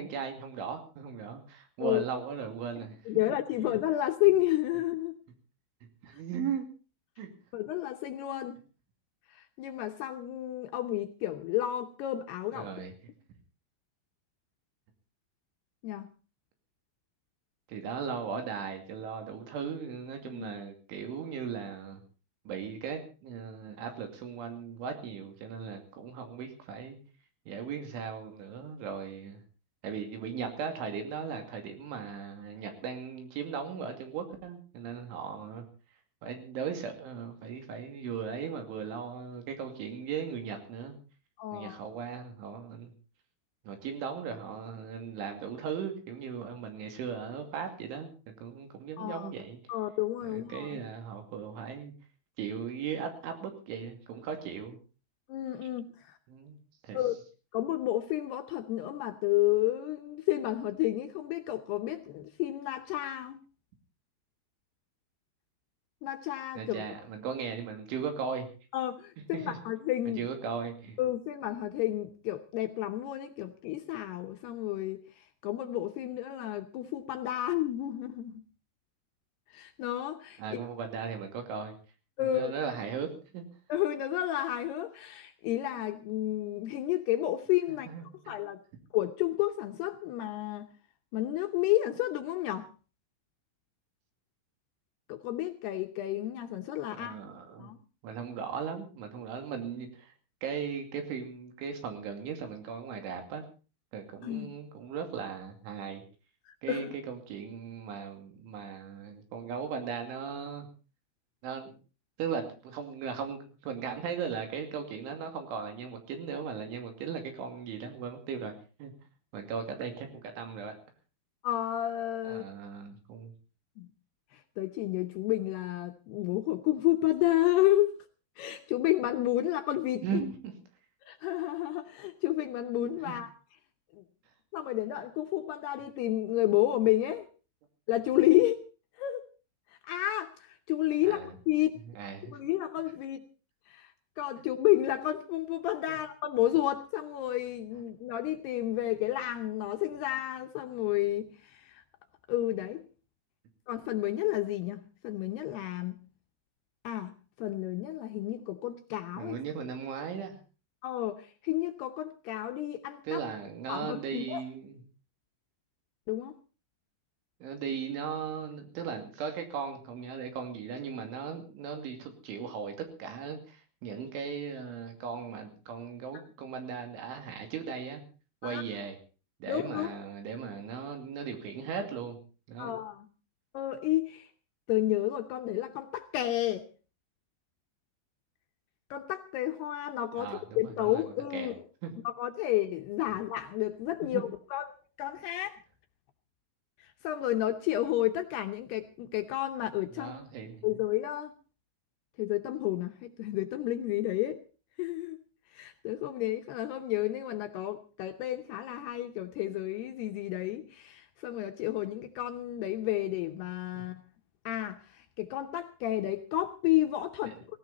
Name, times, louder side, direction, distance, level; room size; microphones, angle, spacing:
voice 1, 0.0-3.0 3.6-3.8 6.0-6.7 7.2-7.3 12.5-12.9 17.7-22.0 22.5-27.0 27.5-29.4 29.8-35.7 36.2-41.0 41.5-42.9 43.6-48.1 48.4-49.6 50.2-51.9 52.4-54.8 56.3-56.6 56.8-57.1 66.6-68.5 69.3-69.6 70.1-71.0 80.4-81.7 82.2-83.4 87.9-88.4 96.9-97.7 98.0-100.1 100.4-103.4 103.9-106.0 106.6-110.7 111.4-111.7 112.2-118.5 118.8-118.9 119.3-120.7 122.2-123.3 130.0-130.5 133.0-133.2 141.0-141.4 141.8-142.4 145.9-146.0 159.2-160.4 163.0-164.8 167.4-178.0 178.4-179.0 179.4-182.2 182.5-182.8 190.2-191.5 191.8-191.9 194.0-194.2 199.9-200.8 213.7-213.8 217.2-217.4, right 6 dB, 80° right, 5.0 m, -38 dB
voice 2, 3.1-5.2 7.5-8.6 9.4-12.7 15.8-16.1 20.3-20.6 41.4-41.8 49.0-49.3 49.7-50.8 55.3-55.9 56.9-57.1 57.5-63.4 66.0-66.8 68.7-70.2 71.0-75.0 75.4-78.4 79.5-80.4 82.2-82.5 83.7-87.9 88.3-88.6 88.9-90.7 91.1-92.7 95.1-97.2 97.6-97.8 104.2-104.5 106.7-106.9 121.4-122.4 123.8-123.9 124.3-128.0 128.4-130.2 131.1-133.3 134.5-137.3 137.9-138.6 139.0-139.2 139.8-141.7 142.3-143.2 143.7-143.9 144.2-151.8 152.3-152.8 153.7-156.0 156.8-157.1 157.4-159.4 160.8-163.2 163.7-164.4 166.1-166.3 178.4-178.6 179.5-180.0 182.6-183.1 183.5-184.3 184.7-186.6 188.9-191.6 192.1-194.7 195.0-195.6 197.0-200.1 200.6-201.3 202.2-204.4 204.8-205.2 205.5-213.9 214.5-217.4, left 14 dB, 75° left, 2.5 m, -31 dB
17.5 x 17.0 x 4.1 m
omnidirectional pair, 5.5 m